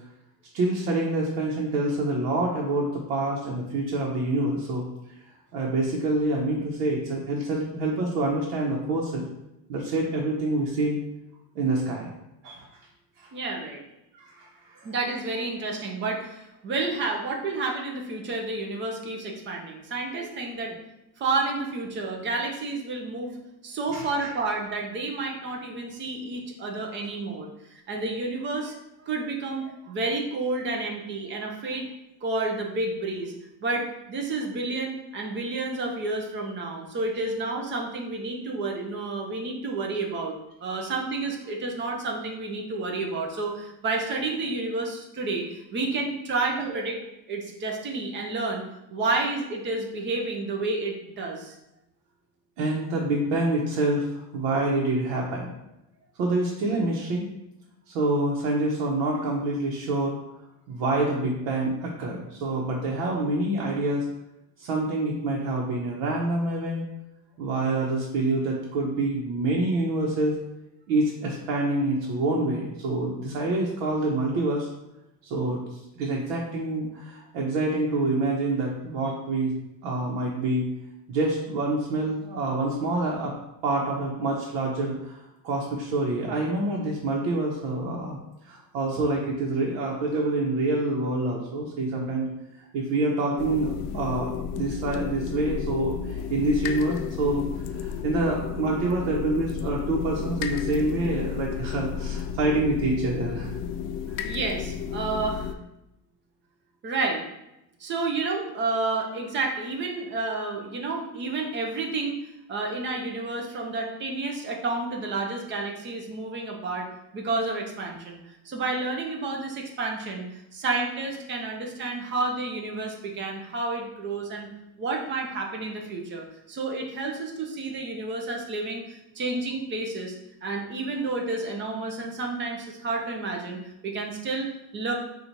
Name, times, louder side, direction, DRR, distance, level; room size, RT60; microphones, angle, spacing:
voice 1, 0.5-4.8 5.5-9.2 9.7-11.0 11.5-12.1 12.4-12.6 13.2-13.3 14.1-14.8 20.1-20.3 23.9-24.3 37.1-37.2 40.7-40.8 46.6-46.7 52.6-55.5 56.2-57.3 57.9-60.2 60.7-64.0 64.6-66.8 67.4-70.3 70.9-74.7 75.2-75.6 76.0-79.5 79.8-80.6 81.1-83.3 83.6-88.2 88.5-92.3 92.7-97.5 97.7-103.5 104.1-104.2, right 2 dB, 85° right, -3 dB, 1.0 m, -27 dB
voice 2, 13.3-13.8 14.8-20.7 21.2-23.4 23.6-31.9 32.2-33.3 33.6-40.3 40.6-47.0 47.3-48.6 48.9-51.5 104.2-105.5 106.8-107.2 107.8-116.9 117.1-118.2 118.4-120.3 120.5-124.5 124.8-130.2 130.4-133.6 133.8-134.9, right 3 dB, 25° right, 1 dB, 0.5 m, -30 dB
sound 1, 93.4-105.5, left 7 dB, 85° left, 0.5 m, -32 dB
4.0 x 2.5 x 4.5 m, 0.89 s
cardioid pair, 160°, 46 cm